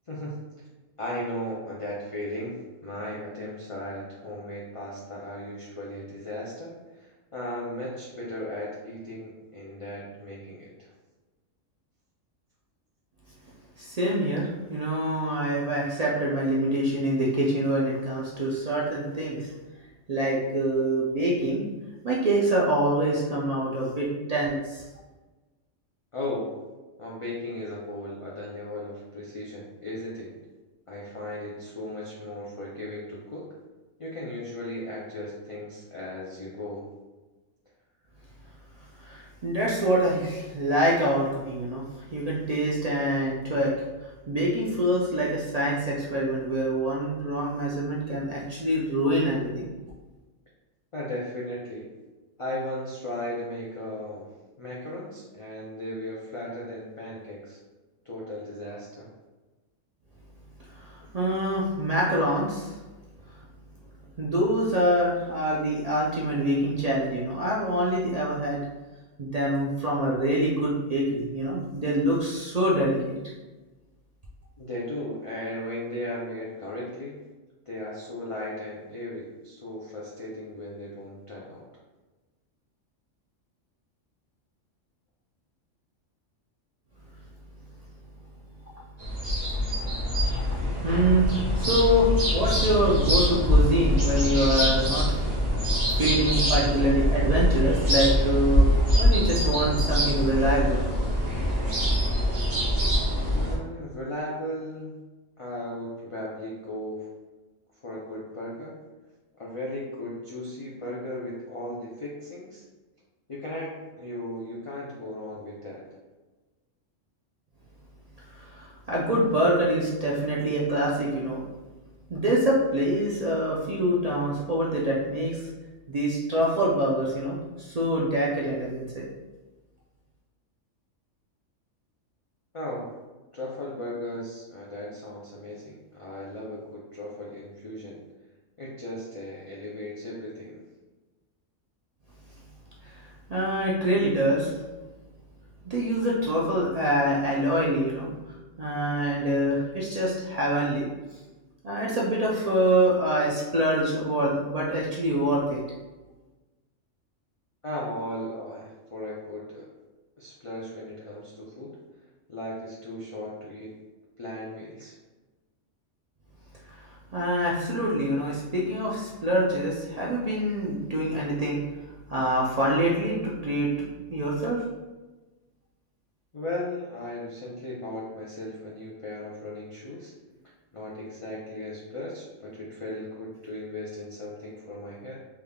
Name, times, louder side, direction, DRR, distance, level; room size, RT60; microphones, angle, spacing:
voice 1, 0.1-0.4 1.0-10.7 24.2-24.3 26.1-26.5 27.0-30.3 30.9-33.5 34.0-36.8 50.9-51.9 52.4-54.3 54.6-57.6 58.0-59.1 74.6-77.2 77.7-81.6 103.3-104.9 105.4-107.1 107.8-108.7 109.4-112.6 113.3-115.8 132.5-132.9 133.3-138.0 138.6-140.6 157.6-159.7 160.2-161.7 162.3-163.7 164.2-165.0 176.3-180.1 180.7-185.1, left 1 dB, 50° left, -5 dB, 0.3 m, -36 dB
voice 2, 13.8-19.5 20.1-21.7 22.0-24.8 39.0-43.7 44.3-49.7 60.7-62.8 64.2-68.6 69.2-73.2 90.8-95.2 95.9-98.7 99.0-100.8 118.4-121.4 122.1-125.5 125.9-129.1 143.3-144.6 145.6-148.1 148.6-150.9 151.6-155.6 167.1-171.6 172.1-174.6, right 1 dB, 65° right, -5 dB, 0.3 m, -25 dB
sound 1, 89.0-103.6, equal, 35° right, 0.8 m, -24 dB
3.5 x 3.4 x 2.2 m, 1.2 s
omnidirectional pair, 1.3 m